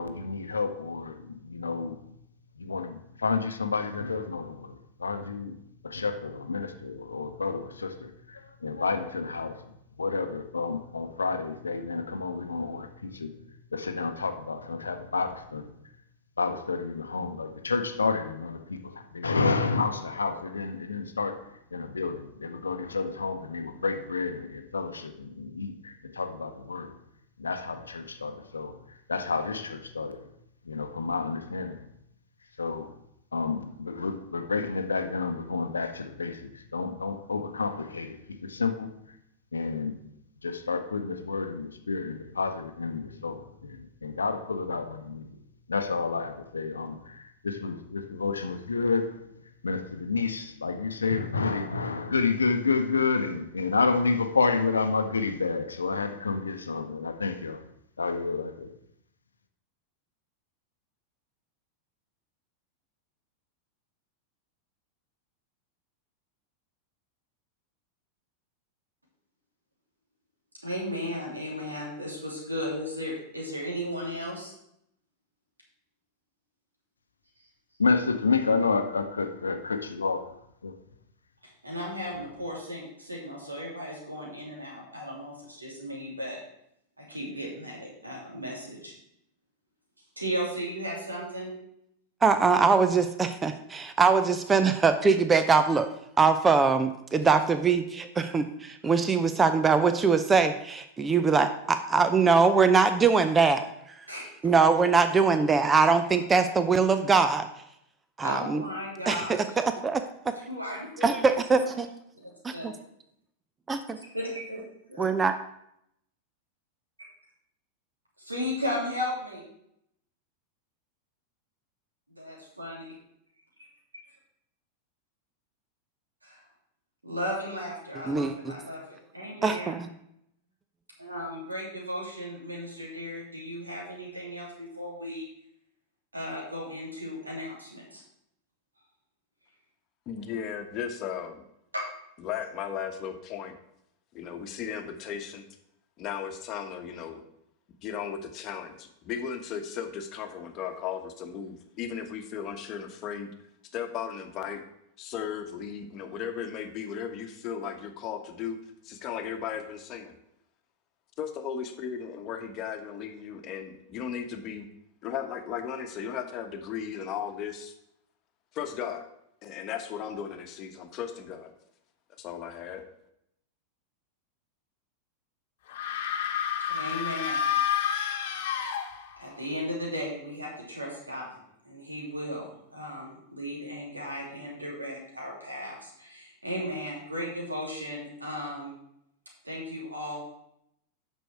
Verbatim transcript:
you need help, or you know, you want to find you somebody that does know the word, find you a shepherd or a minister or a brother or sister, invite them to the house, whatever. Um, on Fridays, hey man, come on, we're gonna order pizza. Let's sit down and talk about it. Let's have a Bible study. Bible study in the home. Like the church started in other people's, they would go from house to house. It didn't it didn't start in a building. They would go to each other's home and they would break bread and, and fellowship and, and eat and talk about the word. And that's how the church started. So that's how this church started, you know, from my understanding. So um but we're, we're breaking it back down. We're going back to the basics. Don't don't overcomplicate it. Keep it simple and just start putting this word in your spirit and deposit it in your soul. And, and God will pull it out when you need it. That's all I have to say. Um, this was this devotion was good. Minister Denise, like you said, goody, good, good, good, and, and I don't leave a party without my goodie bag, so I had to come get some. And I thank you. I really like it. Amen. Amen. This was good. Is there is there anyone else? Minister Tamika, I know I, I cut uh, cut you off. And I'm having a poor sing- signal, so everybody's going in and out. I don't know if it's just me, but I keep getting that uh, message. T L C, you have something? Uh-uh, I was just, I was just finna piggyback off, look, off um, Doctor V when she was talking about what you would say. You'd be like, I, I, no, we're not doing that. No, we're not doing that. I don't think that's the will of God. Oh Um, my God. You are doing it. we're not. Fee, come help me. That's funny. Loving laughter. I love it. I love it. Amen. Um, great devotion, Minister Derek. Do you have anything else before we uh, go into announcements? Yeah, just um, la- my last little point. You know, we see the invitation. Now it's time to, you know, get on with the challenge. Be willing to accept discomfort when God calls us to move, even if we feel unsure and afraid. Step out and invite, serve, lead, you know, whatever it may be, whatever you feel like you're called to do. It's just kind of like everybody's been saying. Trust the Holy Spirit and where He guides you and leads you, and you don't need to be. You don't have like like Lenny said. You don't have to have degrees and all this. Trust God, and that's what I'm doing in this season. I'm trusting God. That's all I had. Amen. At the end of the day, we have to trust God, and He will um, lead and guide and direct our paths. Amen. Great devotion. Um, thank you all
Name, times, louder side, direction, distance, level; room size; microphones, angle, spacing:
voice 1, 0.0-2.0 2.6-5.6 5.8-13.4 13.7-15.7 16.4-27.0 27.4-28.8 29.1-30.2 30.6-31.9 32.6-33.0 33.3-38.9 39.5-40.0 40.4-45.4 45.7-49.2 49.6-57.7 58.0-58.7 77.8-80.8 82.1-82.2, left 4 dB, 75° left, 0.8 m, -30 dB
voice 2, 70.6-74.5 81.4-86.4 87.0-88.9 90.2-91.5 104.1-104.5 108.2-109.5 110.5-111.1 112.5-112.7 114.1-114.6 114.9-115.1 118.2-119.4 122.1-122.9 123.6-123.7 126.2-126.4 127.0-129.8 131.0-135.3 136.1-138.0 141.7-141.8 176.7-177.5 178.2-178.5 179.2-181.4 181.6-188.7 189.4-190.2, equal, 80° right, 3.0 m, -35 dB
voice 3, 92.2-95.9 96.2-104.0 104.4-107.5 108.2-108.6 109.1-110.3 111.0-111.9 113.7-113.8 115.0-115.3 128.1-128.5 129.4-129.9, right 4 dB, 15° right, 0.6 m, -23 dB
voice 4, 140.1-141.4 142.2-143.6 144.1-145.4 146.0-147.2 147.8-153.3 153.7-154.6 155.0-158.6 158.8-160.1 161.2-164.7 165.0-167.7 168.5-169.1 169.4-171.5 172.2-172.8, left 8 dB, 35° left, 1.1 m, -36 dB
sound 1, 175.7-179.4, left 9 dB, 55° left, 1.1 m, -29 dB
9.2 x 6.2 x 4.7 m
figure-of-eight pair, 90°, 0 cm